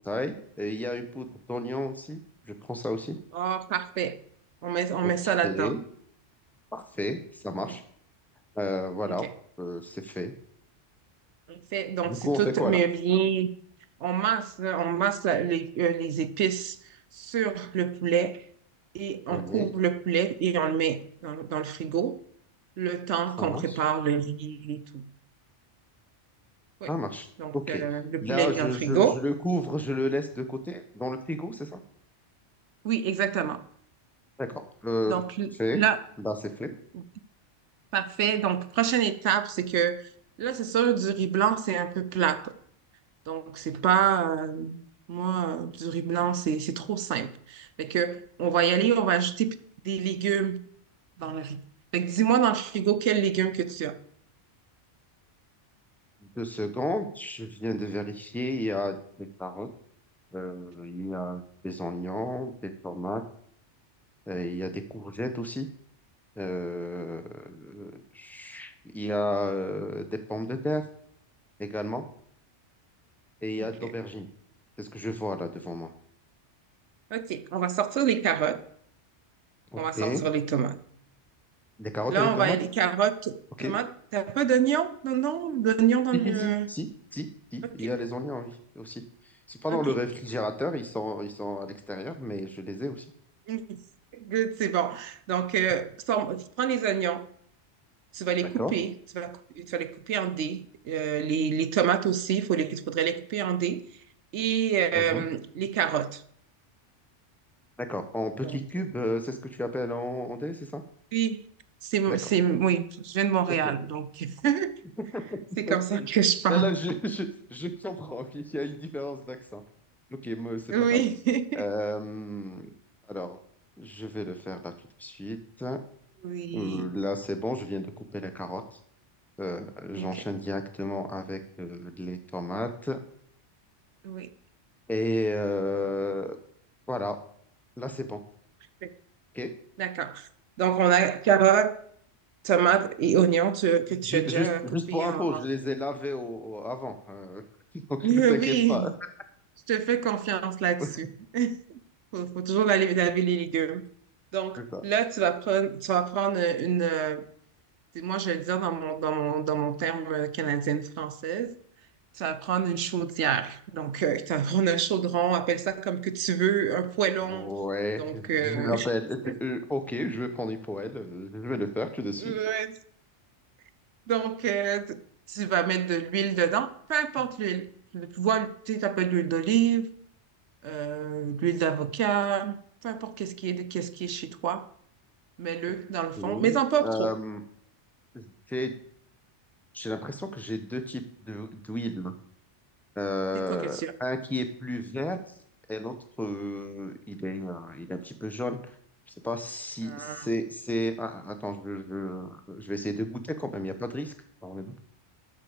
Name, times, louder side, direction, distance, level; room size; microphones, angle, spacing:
voice 1, 0.0-2.2 2.5-3.2 5.2-5.8 6.7-7.8 8.5-9.2 9.6-10.3 12.0-12.8 19.3-19.7 23.4-23.8 26.9-27.3 27.5-27.8 28.2-31.8 34.4-35.2 35.6-35.8 36.2-36.7 56.2-59.7 60.3-63.2 64.3-65.7 66.4-70.9 71.6-72.0 73.4-74.3 74.8-75.9 79.7-80.2 81.8-82.6 83.6-83.7 86.2-86.9 87.1-87.3 87.5-89.0 89.5-93.0 98.6-98.7 104.9-105.2 107.8-110.8 112.1-112.2 113.6-113.7 115.1-115.4 115.7-116.1 116.5-119.6 120.2-121.0 121.5-122.7 123.1-123.4 123.8-124.7 125.0-125.8 126.5-127.9 128.1-128.6 129.4-133.0 134.9-136.4 136.9-137.2 137.8-138.2 139.3-139.5 144.0-147.4 147.9-148.9 150.8-150.9 154.6-154.8 167.3-172.3 186.2-186.6 186.8-187.4 188.1-188.7 189.7-192.1 193.0-195.2 195.7-198.6 199.2-204.1 204.4-204.8, left 1 dB, ahead, 0.9 m, -32 dB
voice 2, 3.3-4.1 4.6-5.7 7.6-7.8 9.1-9.2 11.5-13.5 14.0-16.8 17.1-18.4 18.9-22.2 22.8-25.1 26.8-26.9 27.4-29.1 32.8-33.6 35.1-36.0 36.9-37.0 37.9-40.1 40.4-42.5 43.3-44.8 45.1-49.6 49.8-50.6 51.2-51.6 51.9-54.0 73.6-73.9 77.1-78.6 79.8-80.8 82.1-86.7 87.8-87.9 89.7-90.0 93.5-93.8 94.1-97.2 98.1-103.8 104.3-106.2 108.4-108.6 111.1-111.4 111.8-114.8 115.6-116.7 120.7-121.6 126.2-126.9 130.0-130.1 134.0-134.3 138.8-138.9 139.8-140.3 140.6-141.7 142.4-145.4 148.0-148.9 149.7-151.1 151.3-151.8 152.1-153.8 154.3-157.2 157.9-161.6 162.2-167.5 168.0-168.9 169.2-169.3 172.2-172.7 174.1-175.0 175.3-179.9 180.6-182.6 182.8-184.7 185.4-187.1 193.5-193.9 199.8-200.3, right 9 dB, 75° right, 1.0 m, -27 dB
12.5 x 7.2 x 5.1 m
omnidirectional pair, 1.2 m